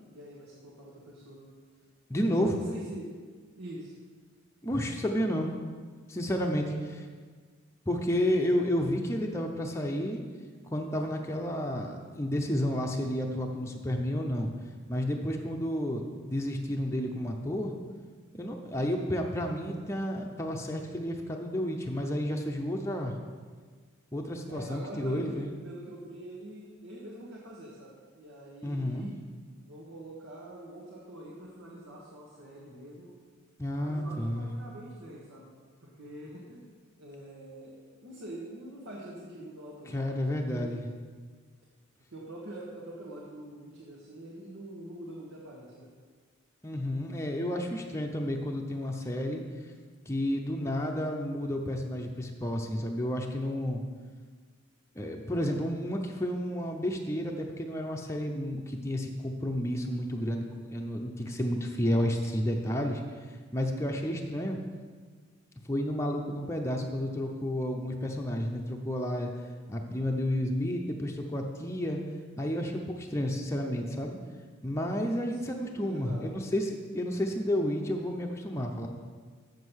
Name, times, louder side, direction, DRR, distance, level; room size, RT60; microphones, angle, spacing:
voice 1, 0.1-1.5 2.3-3.1 3.5-3.9 6.5-7.0 24.5-29.1 29.6-33.1 33.7-35.5 35.8-36.7 37.0-40.0 40.6-40.8 42.1-45.9 75.3-75.4 75.7-76.3, right 1 dB, 75° right, -5 dB, 1.6 m, -45 dB
voice 2, 2.1-2.5 4.6-5.5 6.1-6.7 7.9-10.2 10.7-14.5 14.9-17.7 18.3-23.1 24.1-25.5 28.6-29.1 33.6-34.5 39.9-40.9 46.6-49.4 50.1-53.8 55.0-63.0 63.5-64.6 65.6-69.3 69.7-72.0 72.4-74.2 74.6-78.9, equal, 15° left, 1 dB, 0.7 m, -31 dB
7.5 x 7.3 x 6.3 m, 1.5 s
head